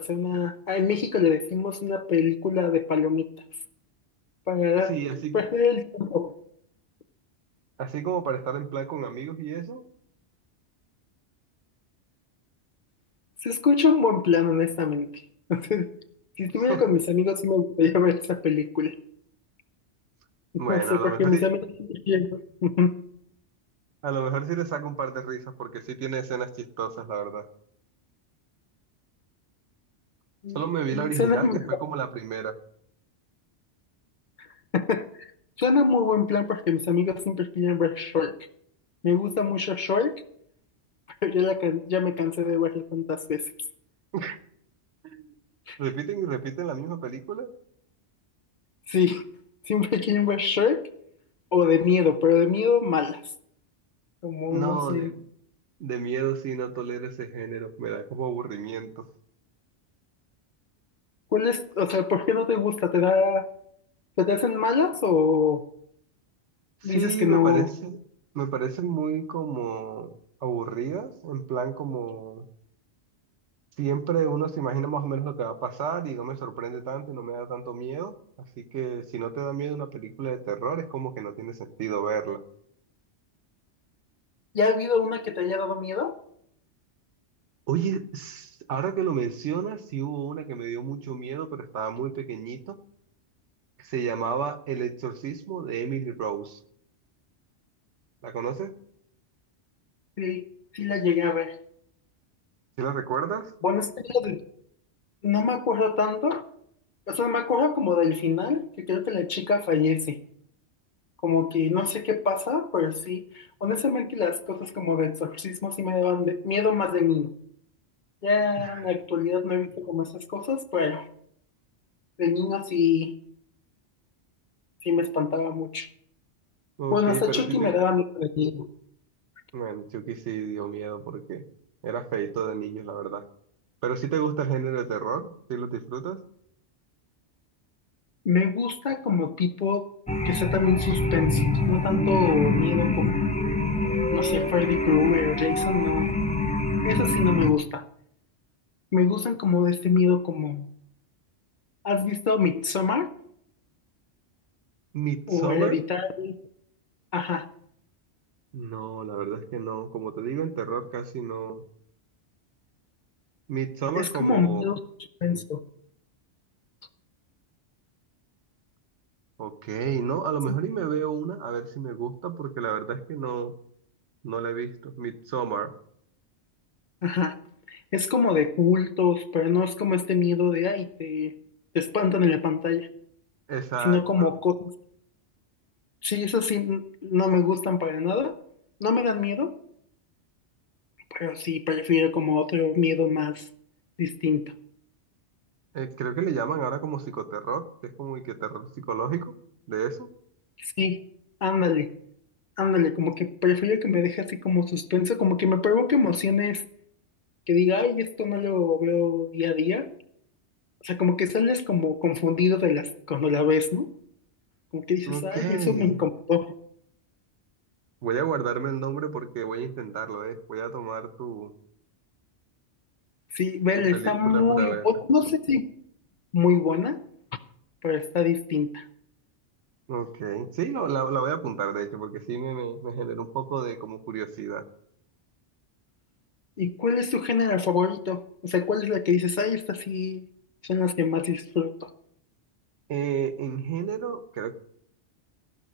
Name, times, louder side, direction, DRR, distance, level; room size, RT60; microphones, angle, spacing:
voice 1, 0.0-3.3 4.5-4.9 5.3-6.3 13.4-15.2 15.5-15.9 16.4-18.9 20.5-21.6 21.9-22.9 30.4-30.6 30.9-31.8 34.4-34.5 34.7-35.3 35.6-38.3 39.0-40.2 41.2-43.4 45.7-45.8 48.9-49.2 49.7-50.9 51.5-53.2 54.2-55.1 61.3-63.5 64.2-65.6 66.8-67.7 84.5-86.1 100.2-100.4 100.7-101.5 103.6-104.4 105.2-106.4 107.1-110.2 111.2-117.3 118.2-121.1 122.2-123.2 124.8-125.9 126.9-128.7 138.3-139.8 140.2-143.4 144.1-146.1 146.8-147.8 148.9-150.7 151.8-153.1 155.3-156.4 157.1-157.5 163.9-164.8 165.2-165.6 177.0-177.3 177.7-181.3 181.7-182.9 183.8-184.6 186.0-188.4 188.8-189.5 191.1-193.5 194.0-194.4 200.6-201.0 201.4-201.9 202.6-206.6 207.5-209.9 210.8-213.9 214.7-216.5 223.3-225.7 226.3-227.0 227.8-228.8 236.6-240.2 240.6-241.9, left 6 dB, 50° left, 10 dB, 0.7 m, -24 dB
voice 2, 4.9-5.3 7.8-9.8 16.7-16.8 20.6-21.5 24.0-27.5 30.5-32.5 44.1-44.4 45.0-45.3 45.8-47.5 54.5-55.3 55.8-59.1 66.8-68.0 68.3-70.1 70.4-72.5 73.8-82.4 87.7-92.8 93.8-96.6 98.2-98.7 102.8-103.5 118.6-118.8 126.8-127.7 129.5-131.4 131.8-133.2 133.8-136.2 154.9-155.8 158.5-161.6 163.5-164.6 169.4-173.5 174.2-175.7 183.5-184.3 195.7-199.3 199.7-200.1 215.1-216.0 218.0-221.5 223.7-224.9 229.9-234.6 242.9-244.6, right 8 dB, 80° right, 12 dB, 1.1 m, -30 dB
sound 1, 140.1-147.5, left 2 dB, 10° left, 0.5 m, -25 dB
14.5 x 6.0 x 6.4 m, 0.70 s
omnidirectional pair, 1.2 m